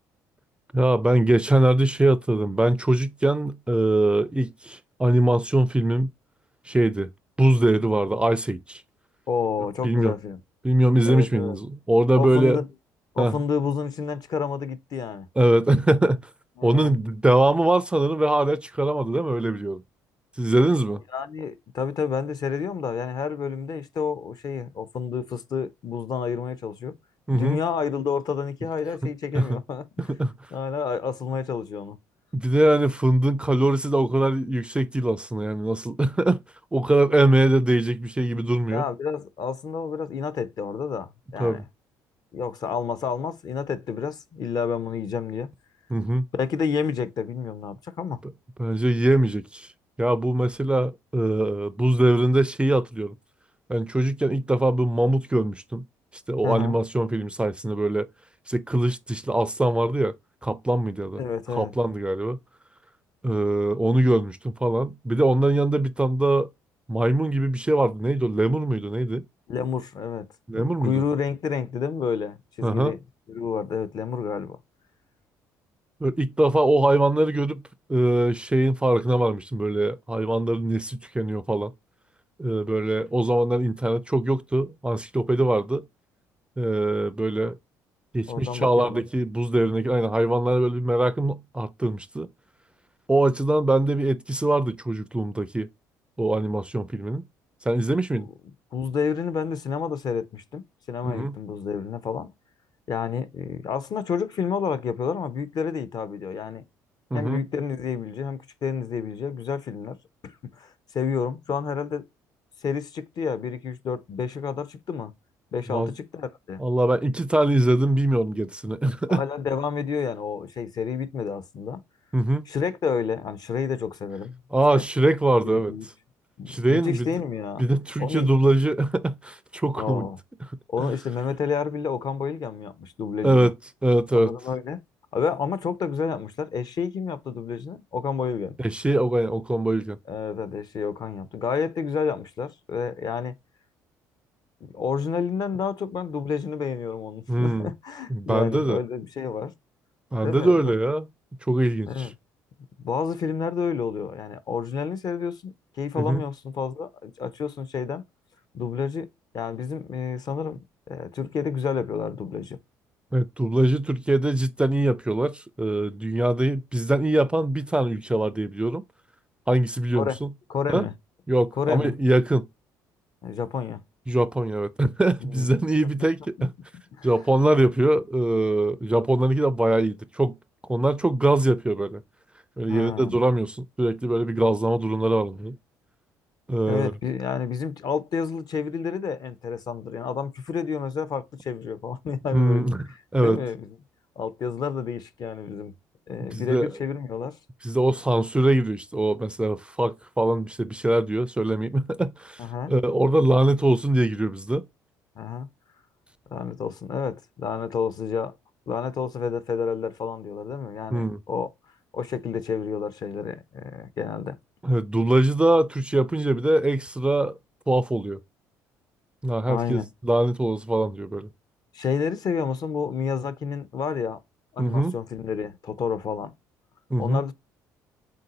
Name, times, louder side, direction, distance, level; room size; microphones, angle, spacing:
voice 1, 0.7-6.1 6.7-7.1 7.4-8.8 9.8-10.1 10.6-12.6 13.2-13.4 15.4-16.3 16.6-19.8 20.4-21.0 27.3-27.6 29.3-29.6 30.0-30.3 32.3-36.4 36.7-38.9 41.4-41.6 45.9-46.2 48.6-49.7 50.0-53.1 53.7-55.8 56.3-58.1 58.5-60.2 60.4-61.2 61.5-62.4 63.2-66.5 66.9-69.3 70.5-71.0 72.6-72.9 76.0-77.6 77.9-81.7 82.4-85.9 86.6-87.6 88.1-92.3 93.1-95.7 96.2-97.3 97.7-98.3 101.0-101.4 107.1-107.4 115.7-115.9 116.6-119.2 122.1-122.5 124.5-125.7 126.5-127.1 127.6-130.1 130.8-130.9 133.2-133.5 133.8-134.3 138.6-140.0 147.3-147.7 148.1-148.8 150.1-151.1 151.5-152.1 155.9-156.2 163.1-168.8 169.5-170.3 170.7-170.9 171.3-172.5 174.1-176.5 177.0-180.4 180.7-182.0 182.6-185.6 186.5-186.9 192.3-192.9 193.1-193.4 196.3-196.7 197.6-204.7 210.9-211.2 214.6-217.4 217.7-218.2 219.2-221.3 224.6-224.9 226.9-227.2, right 1 dB, 10° right, 0.4 m, -22 dB
voice 2, 9.3-10.4 11.0-11.6 12.2-12.7 13.1-15.3 16.6-16.9 21.1-26.9 27.3-30.0 30.5-32.0 38.7-41.6 42.3-45.5 46.4-48.2 56.4-56.8 61.2-61.7 69.5-70.3 70.5-73.0 73.3-74.6 88.3-89.0 98.2-98.3 98.7-102.3 102.9-106.6 107.1-110.0 110.2-112.1 112.6-115.1 115.5-116.6 119.1-121.8 122.5-124.4 124.7-124.8 125.4-125.9 126.4-127.7 128.0-128.3 129.8-130.2 130.7-133.5 134.1-134.8 135.1-138.6 140.1-143.4 144.7-149.5 150.2-150.7 151.9-152.1 152.8-158.0 158.5-159.1 159.3-160.6 160.9-162.6 169.9-170.2 170.5-170.9 171.6-171.9 173.2-173.8 175.4-175.5 176.4-176.5 176.9-177.1 182.7-183.2 186.6-192.7 193.2-193.7 194.2-195.7 196.1-197.4 202.4-202.7 205.2-205.5 206.3-208.3 208.7-211.5 211.9-214.4 219.5-219.9 221.7-224.2 224.5-226.3 227.0-227.3, left 6 dB, 50° left, 0.6 m, -29 dB
3.7 x 2.7 x 3.9 m
hypercardioid pair, 55°, 9 cm